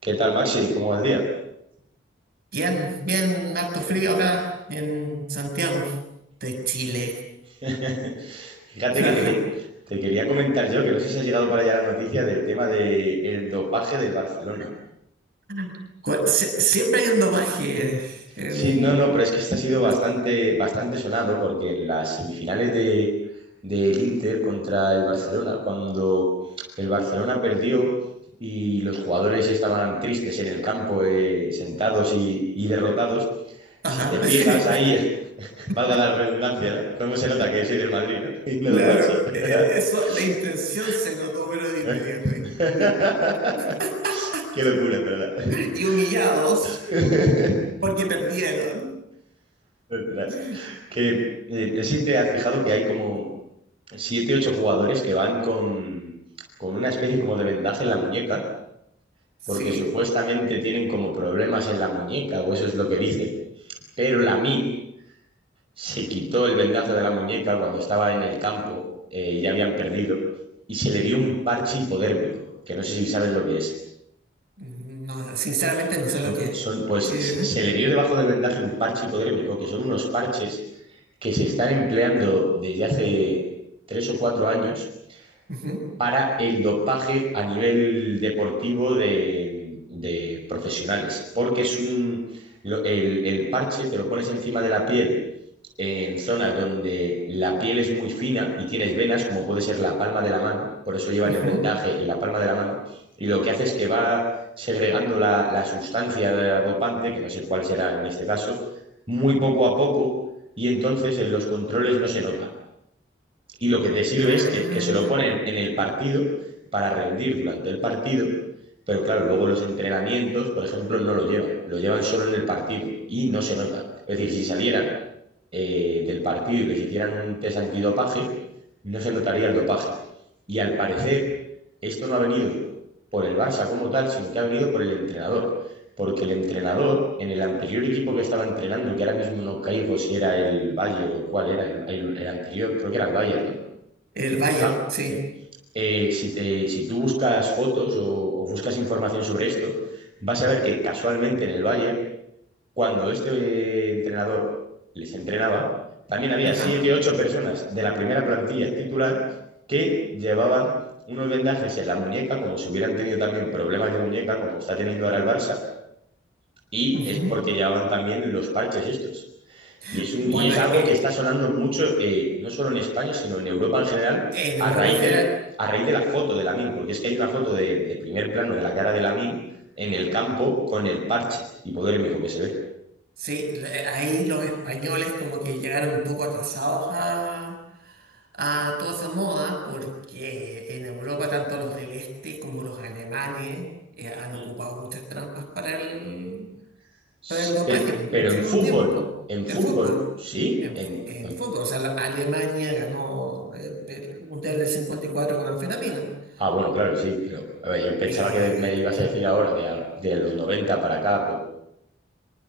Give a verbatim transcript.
¿Qué tal, Maxi? ¿Cómo va el día? Bien, bien, harto frío acá en Santiago de Chile. Fíjate que te, te quería comentar yo, que no sé si ha llegado para allá la noticia del tema del dopaje del Barcelona. Cu- sie- Siempre hay un dopaje. Sí, no, no, pero es que este ha sido bastante, bastante sonado porque en las semifinales de, del Inter contra el Barcelona, cuando el Barcelona perdió y los jugadores estaban tristes en el campo, eh, sentados y, y derrotados, si te Ajá. fijas ahí, valga la redundancia, ¿no? ¿Cómo se nota que soy del Madrid, ¿no? Y lo del Claro, Barça. eh, eso, la intención se notó, pero diferente. Qué locura, ¿verdad? Y humillados porque perdieron. Que eh, no sé si te has fijado que hay como siete, ocho jugadores que van con, con una especie como de vendaje en la muñeca, porque Sí, supuestamente tienen como problemas en la muñeca, o eso es lo que dicen. Pero la mí se quitó el vendaje de la muñeca cuando estaba en el campo, eh, y ya habían perdido, y se le dio un parche hipodérmico, que no sé si sabes lo que es. no, sinceramente no sé lo que Son, es. son, pues se le dio debajo del vendaje un parche hipodérmico, que son unos parches que se están empleando desde hace tres o cuatro años Ujú. para el dopaje a nivel deportivo de, de profesionales, porque es un, lo- el, el parche te lo pones encima de la piel en zonas donde la piel es muy fina y tienes venas, como puede ser la palma de la mano, por eso llevan el Ujú. vendaje en la palma de la mano, y lo que hace es que va segregando la, la sustancia dopante, que no sé cuál será en este caso, muy poco a poco, y entonces en los controles no se nota. Y lo que te sirve es que, que se lo Mm, ponen en el partido para rendir durante el partido, pero claro, luego los entrenamientos, por ejemplo, no lo llevan, lo llevan solo en el partido y no se nota. Es decir, si salieran eh, del partido y les hicieran un test antidopaje, no se notaría el dopaje. Y al parecer, esto no ha venido por el Barça como tal, sino que ha venido por el entrenador. Porque el entrenador, en el anterior equipo que estaba entrenando, que ahora mismo no caigo si era el Bayern o cuál era el, el- el anterior, creo que era el Bayern, ¿no? el Bayern, Ajá. sí. Eh, si, te- si tú buscas fotos o, o buscas información sobre esto, vas a ver que casualmente en el Bayern, cuando este eh, entrenador les entrenaba, también había siete o Ajá. ocho personas de la primera plantilla titular que llevaban unos vendajes en la muñeca, como si hubieran tenido también problemas de muñeca, como está teniendo ahora el Barça, y es porque Ujú. llevaban también los parches estos. Y es, un- y Bueno, es algo que está eh, sonando mucho, eh, no solo en España, sino en Europa en general, en a Europa en raíz de, general. a raíz de la foto de Lamine, porque es que hay una foto de, de primer plano de la cara de Lamine en el campo con el parche hipodérmico que se ve. Sí, le- ahí los españoles como que llegaron un poco atrasados a, a toda esa moda, porque en Europa tanto los del este como los alemanes eh, han ocupado muchas trampas para el, para el dopaje Pero, pero en muchísimo fútbol, tiempo. en El fútbol, fútbol. sí, En, en, en en- fútbol, o sea, la- Alemania ganó eh, el Mundial del cincuenta y cuatro con anfetamina. Ah, bueno, claro, sí, pero a ver, yo pensaba que me ibas a Eh, decir ahora de, de los noventa para acá,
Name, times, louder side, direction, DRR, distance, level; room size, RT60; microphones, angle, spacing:
voice 1, 0.0-1.2 7.6-9.4 9.9-14.7 18.5-23.1 23.6-26.3 26.6-27.9 28.4-33.2 34.1-35.1 35.4-38.9 39.3-39.6 40.1-40.2 40.8-40.9 41.8-41.9 42.6-43.7 44.1-44.3 44.6-45.5 46.9-47.5 49.9-51.2 51.5-53.3 53.9-56.1 56.6-58.4 59.5-63.3 64.0-64.7 65.8-68.8 69.1-70.2 70.7-73.7 76.2-80.6 81.2-83.4 83.9-84.8 85.1-85.2 86.0-92.2 92.6-95.1 95.8-102.8 103.2-104.2 104.6-108.5 109.1-110.1 110.6-112.5 113.6-116.3 116.7-118.3 118.9-123.8 124.1-124.9 125.5-128.3 128.8-129.9 130.5-131.2 131.8-132.6 133.1-135.5 136.0-143.6 144.6-144.7 145.7-149.7 150.2-152.0 152.8-154.5 154.9-155.7 156.1-159.2 159.7-160.7 161.1-165.6 166.7-169.2 169.5-174.2 174.6-175.2 175.6-179.4 179.8-182.5 194.3-194.5 197.2-197.8 198.1-198.9 199.3-199.9 200.2-201.4 206.4-211.3, equal, 30° right, -1 dB, 5.6 m, -24 dB
voice 2, 2.5-5.9 6.4-7.1 9.0-9.3 14.5-14.6 15.5-15.7 16.0-19.0 19.8-20.0 33.8-34.8 35.7-35.8 38.7-42.4 42.8-42.9 43.5-44.5 45.5-46.8 47.8-48.9 50.3-50.6 59.5-59.9 74.6-76.6 77.1-77.5 85.5-85.8 101.2-101.6 114.2-115.3 144.1-145.1 156.4-156.7 166.9-167.3 169.8-170.9 174.3-175.3 183.2-187.6 187.8-187.9 188.4-193.7 194.0-196.5 197.3-199.1 199.5-200.0 200.6-200.7 201.1-206.1 208.1-208.6, right 2 dB, 55° right, 4 dB, 6.9 m, -26 dB
26.5 x 24.5 x 8.6 m, 0.77 s
head